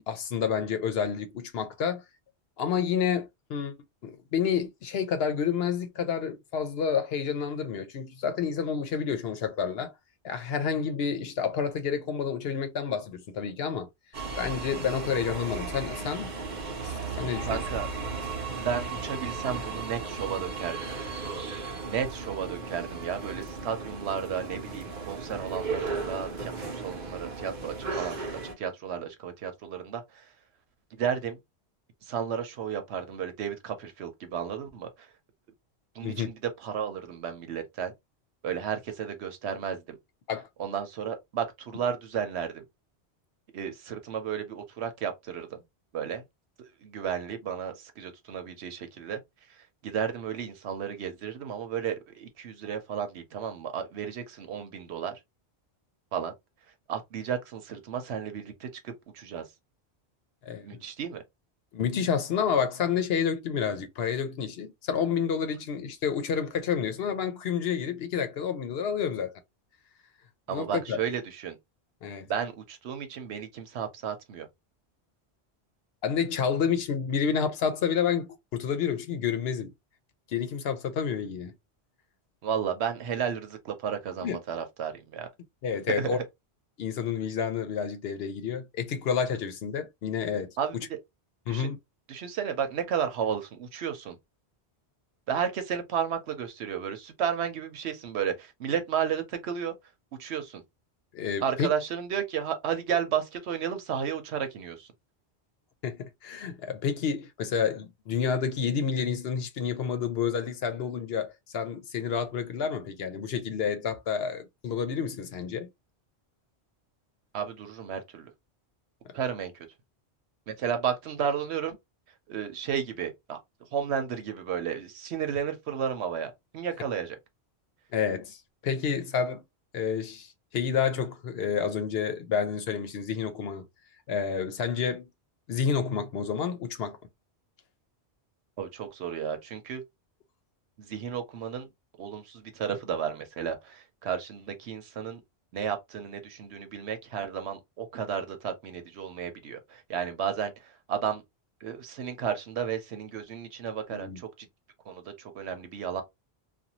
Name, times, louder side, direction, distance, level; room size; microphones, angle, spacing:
voice 1, 0.0-2.0 2.6-3.7 4.0-9.9 10.2-13.9 14.4-16.3 16.8-17.6 36.0-36.3 40.3-40.5 60.5-60.8 61.7-69.3 70.5-71.0 72.0-72.3 76.0-79.7 80.3-81.5 84.2-84.4 85.6-86.2 86.8-90.9 91.5-91.8 101.1-101.7 105.8-115.7 127.9-128.4 128.6-129.4 129.7-133.7 134.1-135.1 135.5-137.0 153.9-154.2, left 7 dB, 70° left, 0.8 m, -29 dB
sound 1, 14.1-28.5, right 4 dB, 45° right, 0.8 m, -35 dB
voice 2, 17.5-17.9 18.6-20.8 21.8-28.2 28.6-30.3 31.0-31.4 32.0-35.1 35.9-36.4 36.6-37.9 38.4-40.0 40.6-42.6 43.5-45.6 45.9-46.2 46.6-49.2 49.5-49.6 49.8-55.2 56.1-56.3 56.9-59.4 60.6-61.2 70.5-71.6 72.3-74.5 82.4-85.3 85.9-86.2 90.6-91.0 91.5-91.7 92.1-94.2 95.3-99.7 100.2-100.6 101.4-104.9 117.3-118.3 119.1-119.7 120.5-121.8 122.3-123.4 123.7-127.2 138.6-139.8 140.8-141.7 142.0-145.2 145.5-151.2 151.6-154.5 154.9-156.0, right 8 dB, 85° right, 1.0 m, -33 dB
2.5 x 2.3 x 2.8 m
omnidirectional pair, 1.1 m